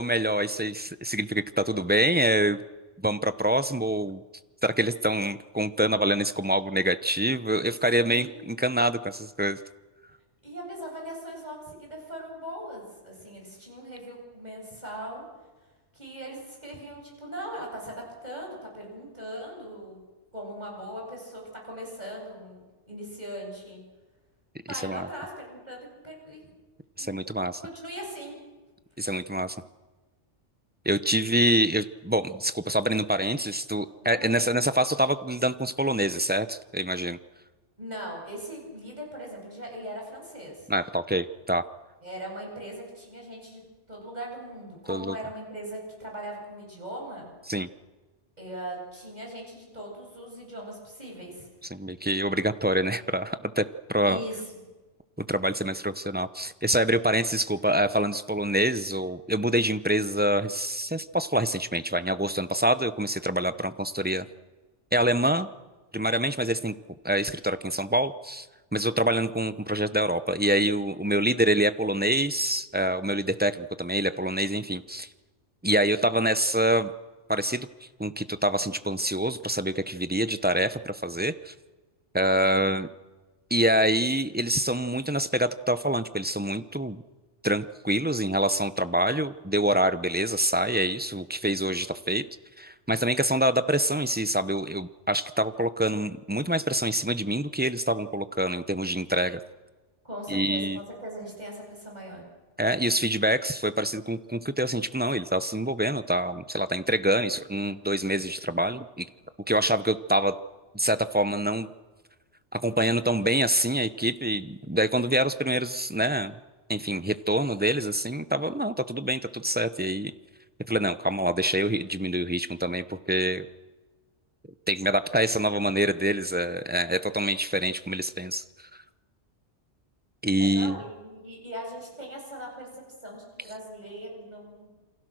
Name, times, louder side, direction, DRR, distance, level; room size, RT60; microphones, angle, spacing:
voice 1, 0.0-2.6 3.0-4.2 4.6-9.6 24.7-25.1 27.0-27.6 29.0-29.6 30.8-37.2 40.7-41.6 44.9-45.2 47.5-47.7 51.7-54.2 55.2-64.3 64.9-65.5 65.9-66.7 67.0-68.5 68.7-75.1 75.6-76.9 77.3-77.7 78.0-81.5 82.1-82.9 83.5-87.0 87.4-92.3 92.6-99.4 100.3-100.8 102.6-109.1 109.5-110.3 110.7-111.7 112.5-116.3 116.7-120.1 120.7-123.5 124.7-128.7 130.2-130.8, right 1 dB, 10° right, 12 dB, 0.7 m, -26 dB
voice 2, 8.1-8.4 10.4-15.2 15.9-20.0 20.3-23.8 24.7-26.5 27.0-27.1 27.6-28.4 34.0-34.6 37.8-40.7 42.0-43.6 43.9-47.3 48.4-51.5 54.0-54.5 100.0-102.3 130.4-132.7 133.0-134.7, equal, 35° right, -1 dB, 8.3 m, -39 dB
28.5 x 26.5 x 6.4 m, 1.2 s
omnidirectional pair, 1.2 m